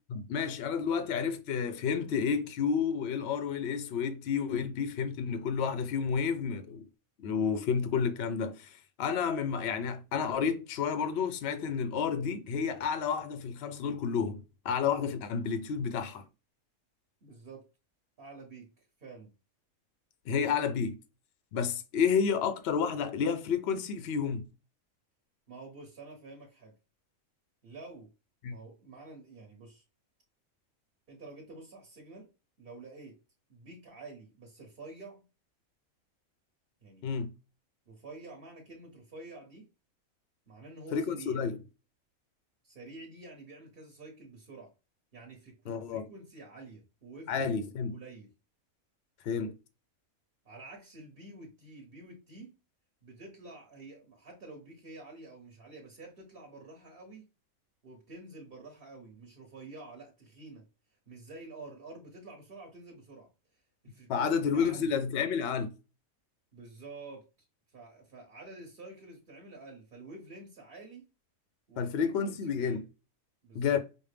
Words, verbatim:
طب ماشي، انا دلوقتي عرفت، فهمت ايه كيو وايه الار وايه الاس وايه التي وايه البي، فهمت ان كل واحده فيهم ويف م- وفهمت كل الكلام ده. انا من يعني انا قريت شويه برضو، سمعت ان الار دي هي اعلى واحده في الخمسه دول كلهم، اعلى واحده في الامبليتيود بتاعها. بالظبط، اعلى بيك فعلا. هي اعلى بيك. بس ايه هي اكتر واحده ليها فريكونسي فيهم؟ ما هو بص انا فاهمك حاجه. لو ما هو معنى يعني بص، انت لو جيت تبص على السيجنال، لو لقيت بيك عالي بس رفيع، يعني امم رفيع، معنى كلمه رفيع دي معناه ان هو فريكونسي سريع. قليل. سريع دي يعني بيعمل كذا سايكل بسرعه، يعني اه، فريكونسي عاليه وويف عالي، لينث فهمت. قليل. فهمت. على عكس البي والتي، البي والتي بتطلع هي حتى لو بيك هي عاليه او مش عاليه، بس هي بتطلع بالراحه قوي وبتنزل بالراحه قوي، مش رفيعه، لا تخينه. مش زي الار، الار بتطلع بسرعه وتنزل بسرعه. الفريكونسي فعدد فيها الويفز اللي عاليه. هتتعمل اقل. بالظبط. ف... فعدد السايكلز بتتعمل اقل، فالويف لينث عالي فالفريكونسي والفريكونسي بيقل. بيقل. بالظبط. جاب.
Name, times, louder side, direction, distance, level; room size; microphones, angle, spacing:
voice 1, 0.1-6.8 7.2-16.2 20.3-21.0 21.5-24.5 28.4-28.5 37.0-37.3 40.9-41.6 45.7-46.1 47.3-48.0 49.2-49.5 64.1-65.7 71.8-72.8 73.5-73.8, left 6 dB, 65° left, 0.6 m, -30 dB
voice 2, 17.2-17.6 18.2-19.3 25.5-26.7 27.6-28.1 28.4-29.8 31.1-32.3 32.6-33.2 33.5-35.2 36.8-37.1 37.9-39.7 40.5-41.4 42.6-44.7 45.1-47.5 47.9-48.3 50.4-52.5 53.0-57.2 57.8-60.6 61.1-63.3 63.8-64.9 66.5-67.2 67.7-71.1 71.7-72.8 73.4-73.8, right 3 dB, 45° right, 1.2 m, -49 dB
5.2 x 2.1 x 3.2 m
omnidirectional pair, 1.5 m